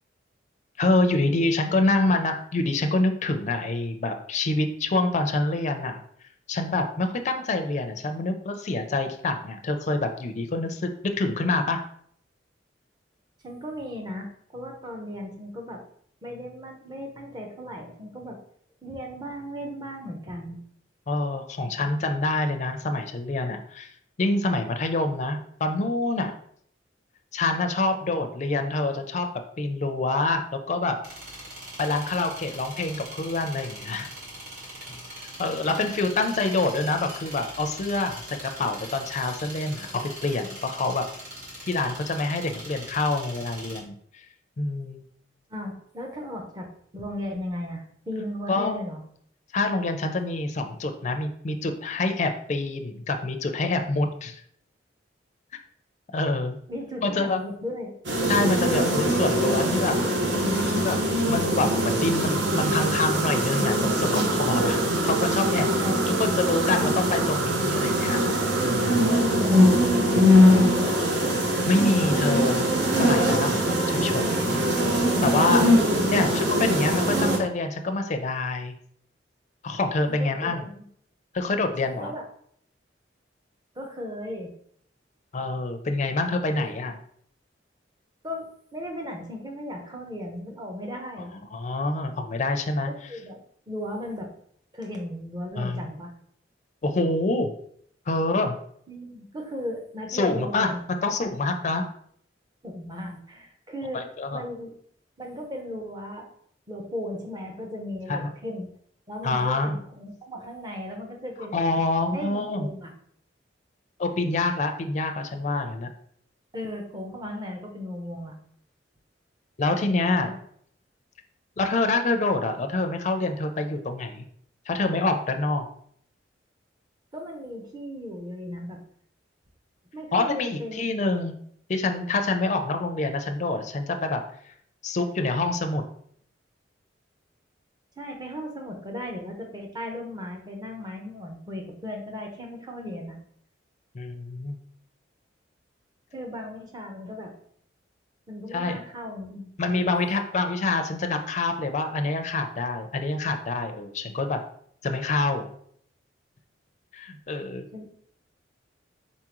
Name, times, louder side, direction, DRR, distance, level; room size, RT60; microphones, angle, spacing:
voice 1, 0.8-6.0 6.5-11.8 21.1-23.9 24.2-26.3 27.3-29.3 29.6-31.0 31.8-34.1 35.4-41.0 41.6-44.2 44.6-45.0 48.5-48.8 49.5-54.4 56.1-56.6 57.0-57.4 58.3-60.0 60.7-61.0 61.3-68.2 68.6-69.1 71.7-72.6 73.0-74.6 75.2-75.7 76.1-78.7 79.6-80.6 81.3-82.1 85.3-86.9 91.5-92.9 95.6-95.9 96.8-97.5 98.1-98.6 100.1-101.8 103.9-104.4 108.1-108.3 109.2-109.8 111.5-112.7 114.0-115.9 119.6-120.3 121.6-124.3 124.7-125.7 130.1-131.3 131.7-134.2 134.8-135.8 143.9-144.6 148.5-148.8 149.6-154.4 154.8-155.5 156.9-157.7, left 2 dB, 40° left, 5 dB, 0.4 m, -26 dB
voice 2, 13.4-15.8 16.2-18.4 18.8-20.6 34.9-35.0 45.5-49.0 56.7-57.9 65.8-66.3 69.0-71.0 80.1-80.8 81.8-82.2 83.7-84.5 86.6-86.7 88.2-91.3 92.9-93.4 93.7-94.3 94.7-96.1 98.9-100.8 102.6-104.0 104.3-104.7 105.2-106.3 106.7-108.7 109.1-111.5 112.1-112.9 116.5-118.4 120.2-120.4 127.1-128.8 129.9-130.9 138.0-143.2 146.1-147.3 148.3-149.5 157.7-157.9, left 1 dB, 20° right, 1 dB, 0.8 m, -36 dB
sound 1, 31.0-43.8, equal, 50° right, 1.4 m, -41 dB
sound 2, 58.0-77.4, equal, 65° right, 0.9 m, -22 dB
sound 3, 61.6-70.2, right 7 dB, 80° right, 0.4 m, -35 dB
4.1 x 3.6 x 3.0 m, 0.64 s
head